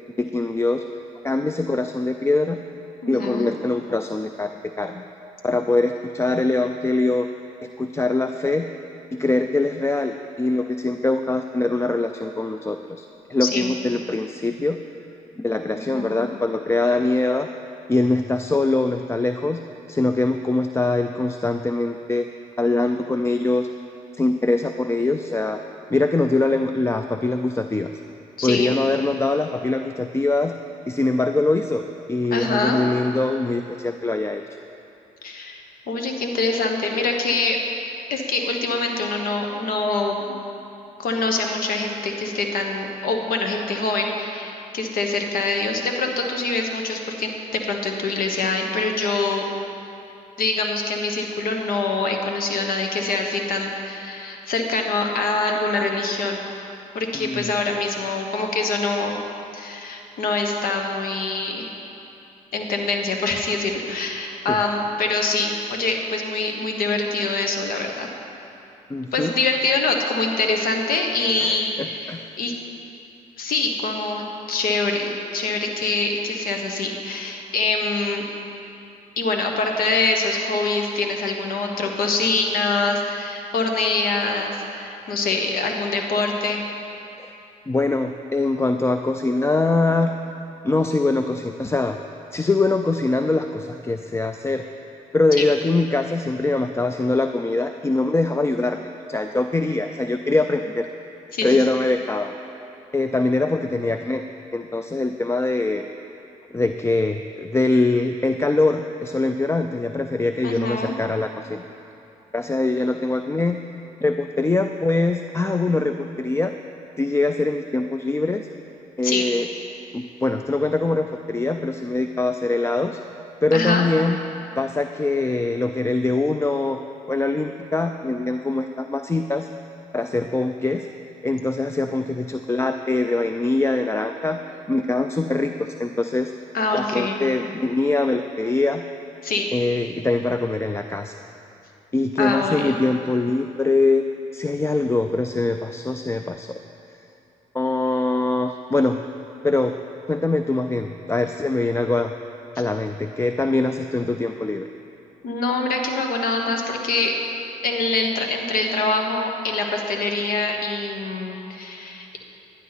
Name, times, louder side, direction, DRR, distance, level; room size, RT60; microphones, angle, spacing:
voice 1, 0.2-0.8 1.2-2.6 3.1-4.5 4.8-5.0 5.4-7.3 7.6-8.7 9.1-14.8 15.4-17.5 17.9-19.6 19.9-22.3 22.6-23.7 24.2-25.6 25.9-27.9 28.4-30.5 30.8-31.8 32.1-34.4 57.1-57.5 64.5-64.6 68.9-69.3 71.4-72.3 87.2-87.3 87.7-90.1 90.6-92.0 92.3-94.6 95.1-98.8 99.1-100.9 101.4-102.3 102.9-104.2 104.5-105.8 106.5-111.6 112.3-113.6 114.0-116.5 117.0-118.5 119.0-119.5 119.9-123.0 123.4-124.2 124.6-126.8 127.1-129.5 129.9-130.9 131.2-134.4 134.7-136.3 136.7-138.8 139.5-141.1 141.9-144.0 144.3-146.6 147.5-149.0 149.4-149.7 150.1-152.1 152.6-154.7, left 2 dB, 15° left, 7 dB, 0.4 m, -23 dB
voice 2, 3.0-3.5 13.4-13.7 15.9-16.3 28.4-28.8 32.3-32.8 35.2-37.6 38.1-40.4 41.0-49.5 50.4-56.5 56.9-59.2 59.5-61.7 62.5-68.1 69.1-72.5 73.4-78.3 79.2-86.6 95.4-95.5 101.3-101.6 110.4-111.0 119.0-119.3 123.5-123.8 136.5-137.2 139.2-139.5 142.2-142.8 155.2-157.2 157.6-162.2, left 3 dB, 75° left, 3 dB, 1.2 m, -24 dB
11.0 x 11.0 x 4.1 m, 2.9 s
supercardioid pair, 65°, 15 cm